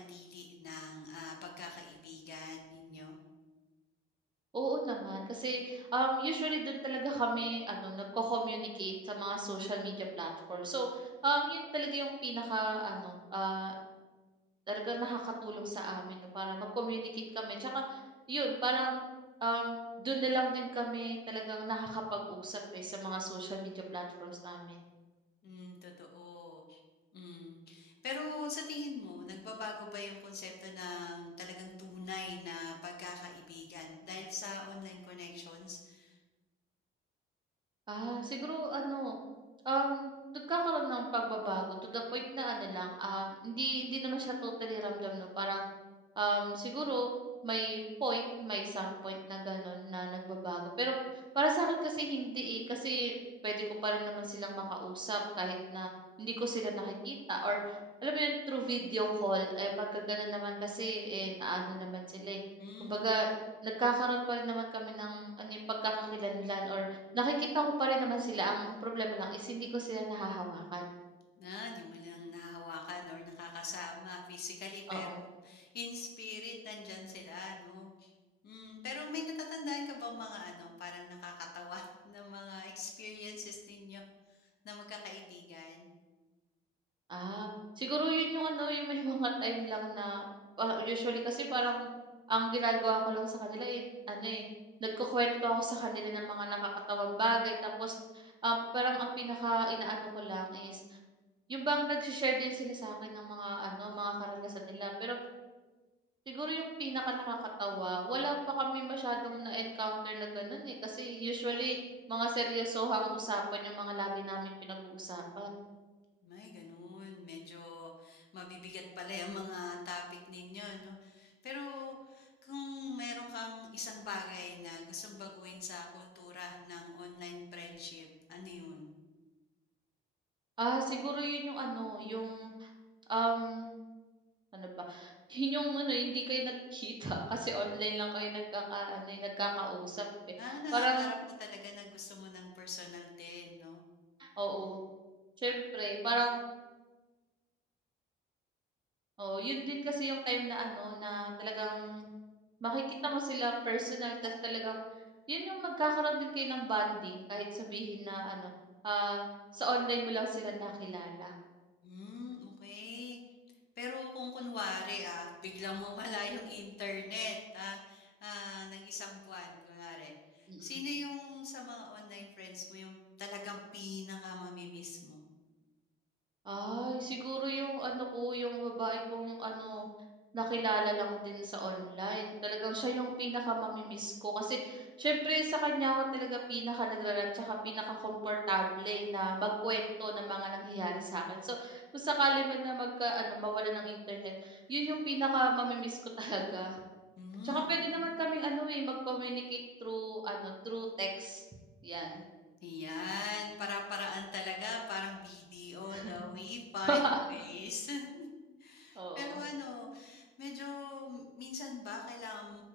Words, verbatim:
Panatili ng, ah, pagkakaibigan ninyo? Oo naman, kasi, um, usually dun talaga kami ano nagko-communicate sa mga social media platform. So, um, yun talaga yung pinaka-ano, ah, talagang nakakatulong sa amin 'no, para mag-communicate kami. Tsaka yun parang, um, dun na lang din kami talagang nakakapag-usap, eh, sa mga social media platforms namin. Hmm, totoo. Hmm. Pero sa tingin mo, nagbabago ba yung konsepto ng talagang tunay na pagkakaibigan dahil sa online connections? Ah, siguro ano, um, nagkakaroon ng pagbabago to the point na ano lang, um, hindi hindi naman siya totally ramdam 'no, parang, um, siguro may point, may some point na gano'n na nagbabago. Pero para sa'kin kasi hindi, eh, kasi puwede ko pa rin naman silang makausap kahit na hindi ko sila nakikita or alam mo 'yun, through video call. Eh, pagka gano'n naman kasi, eh, naano naman sila, eh, Hmm, kumbaga nagkakaroon pa rin naman kami ng ano, eh, pagkakakilanlan or nakikita ko pa rin naman sila, ang problema lang is hindi ko sila nahahawakan. na 'di mo lang nahahawakan or nakakasama physically pero Oo. in spirit nandiyan sila 'no? Hmm, pero may natatandaan ka bang mga ano, parang nakakatawa na mga experiences ninyo na magkakaibigan? Ah, siguro yun yung ano, yung may mga time lang na, ah, usually kasi parang ang ginagawa ko lang sa kanila, eh, ano, eh, nagkukuwento ako sa kanila ng mga nakakatawang bagay tapos, um, parang ang pinaka-inaano ko lang is yung bang nagse-share din sila sa'kin ng mga ano, mga karanasan nila. Pero siguro yung pinakanakakatawa, wala pa kami masyadong na-encounter na gano'n, eh, kasi usually mga seryosohang usapan yung mga lagi naming pinag-uusapan. May gano'n. Medyo mabibigat pala yung mga topic ninyo 'no. Pero kung meron kang isang bagay na gustong baguhin sa kultura ng online friendship, ano 'yun? Ah, siguro yun yung ano, yung, um, ano ba, yun yung ano, hindi kayo nagkikita kasi online lang kayo nagkaka-ano, eh, nagkakausap, eh. Ah, Parang nangangarap ka talaga na gusto mo ng personal din 'no? oo, siyempre parang oo, yun din kasi yung time na ano, na talagang makikita mo sila personal ta's talagang yun yung magkakaroon din kayo ng bonding kahit sabihin na ano, ah, sa online mo lang sila nakilala. Hmm, okay. Pero kung kunwari, ah, biglang mawala yung internet, ah, ah, ng isang buwan kunwari, Mm. sino yung sa mga online friends mo yung talagang pinakamami-miss mo? Ay, siguro yung ano ko, yung babae kong ano, nakilala lang din sa online. Talagang siya yung pinaka-mami-miss ko kasi siyempre sa kanya ako talaga pinaka nagrarant tsaka pinaka-komportable na magkuwento ng mga nangyayari sa akin. So, kung sakali man na magka-ano, mawalan ng internet, yun yung pinaka-mami-miss ko talaga. Tsaka Hmm, puwede naman kaming ano, eh, mag-communicate through ano, through text, 'yan. Ayan, para-paraan talaga parang video 'no, we find ways. Pero Oo. ano, medyo minsan ba kailangan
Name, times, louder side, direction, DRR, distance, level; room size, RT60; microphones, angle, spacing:
voice 1, 0.0-3.2 25.4-26.8 27.1-36.2 62.6-63.1 71.4-75.1 75.4-78.1 78.4-84.0 84.3-84.4 84.6-85.9 116.2-128.9 140.4-143.8 161.8-163.2 163.8-175.2 197.2-198.2 202.6-207.0 207.3-208.3 208.6-212.6, left 4 dB, 55° left, 2 dB, 0.4 m, -43 dB
voice 2, 4.5-13.7 14.7-18.0 18.3-19.0 19.4-24.8 37.9-39.2 39.6-45.6 46.2-47.1 47.4-53.2 53.4-55.9 56.2-62.4 62.8-63.3 63.6-70.9 74.9-75.2 87.1-87.5 87.8-90.2 90.6-91.9 92.3-94.4 94.8-100.8 101.5-105.2 106.3-111.8 112.1-115.6 130.6-132.7 133.1-133.7 134.5-140.1 140.4-141.1 144.2-144.8 145.4-146.4 149.2-152.1 152.6-154.8 155.3-158.5 158.8-159.3 159.5-161.3 170.5-170.7 176.5-179.8 180.3-196.8 197.4-201.4 201.8-202.2 205.9-206.1 206.9-207.2 209.0-209.4, right 2 dB, 25° right, 2 dB, 0.4 m, -35 dB
2.3 x 2.1 x 3.0 m, 1.2 s
cardioid pair, 90°, 20 cm